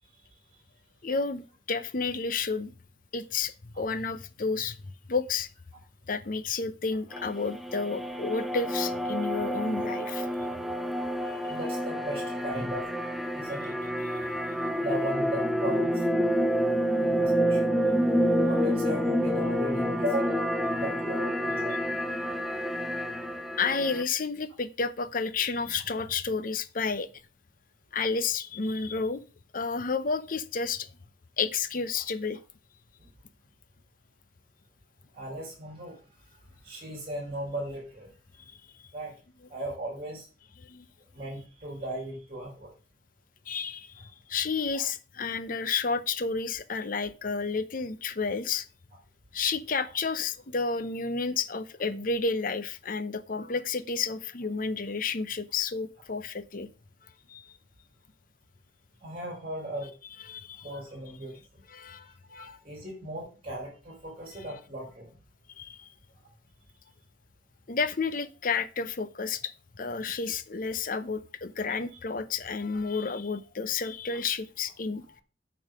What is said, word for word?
You definitely should. It's one of those books that makes you think about the what ifs in your own life. That's the best kind of book, isn't it? The one that prompts reflection. What exactly did you read in recently that you have enjoyed? I recently picked up a collection of short stories by Alice Munro. Uh, her work is just excusable. Alice Munro. She's a noble literary, right? I have always meant to dive into her work. She is, and her short stories are like uh, little jewels. She captures the nuance of everyday life and the complexities of human relationships so perfectly. I have heard her prose in beautiful. Is it more character focused or plot driven? Definitely character focused. Uh, she's less about grand plots and more about the subtle shifts in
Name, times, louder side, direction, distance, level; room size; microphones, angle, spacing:
voice 1, 1.0-2.7 3.1-5.5 6.1-10.5 11.3-11.4 23.2-23.3 23.6-27.1 27.9-29.2 29.5-30.9 31.4-32.4 38.5-38.6 40.6-40.9 43.5-48.7 49.3-56.7 57.3-57.4 60.3-60.7 61.7-62.5 65.5-65.9 67.7-75.0, left 4 dB, 45° left, 0.7 m, -31 dB
sound 1, 7.1-24.0, equal, ahead, 0.6 m, -28 dB
voice 2, 11.5-12.9 13.3-13.8 14.8-16.0 17.0-17.6 18.4-20.5 20.8-21.8 35.1-36.0 36.6-38.1 38.9-39.1 39.5-40.3 41.1-42.7 44.7-44.8 49.8-49.9 59.0-59.9 60.6-61.4 61.7-65.1, right 1 dB, 30° right, 4.4 m, -37 dB
8.9 x 4.7 x 6.3 m
head